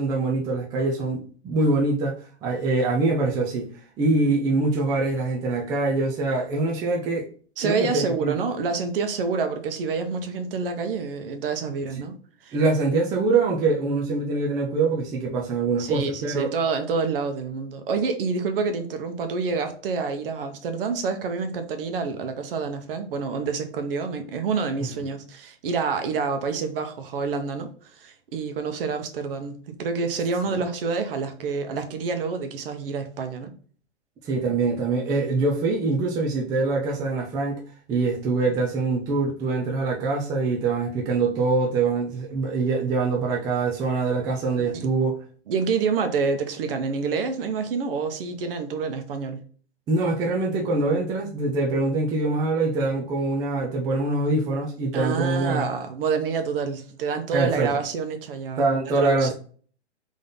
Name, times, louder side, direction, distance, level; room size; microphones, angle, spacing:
voice 1, 0.0-3.7 4.0-7.3 7.6-8.3 12.5-16.5 24.8-24.9 30.5-30.6 34.2-37.6 37.9-45.2 49.9-55.7 57.3-57.7 58.6-59.3, right 3 dB, 10° right, 0.4 m, -24 dB
voice 2, 7.6-12.2 12.4-12.5 15.8-33.5 44.6-44.8 45.5-49.4 54.9-58.7 59.0-59.3, right 5 dB, 55° right, 1.1 m, -27 dB
3.7 x 3.7 x 3.8 m
hypercardioid pair, 145°, 34 cm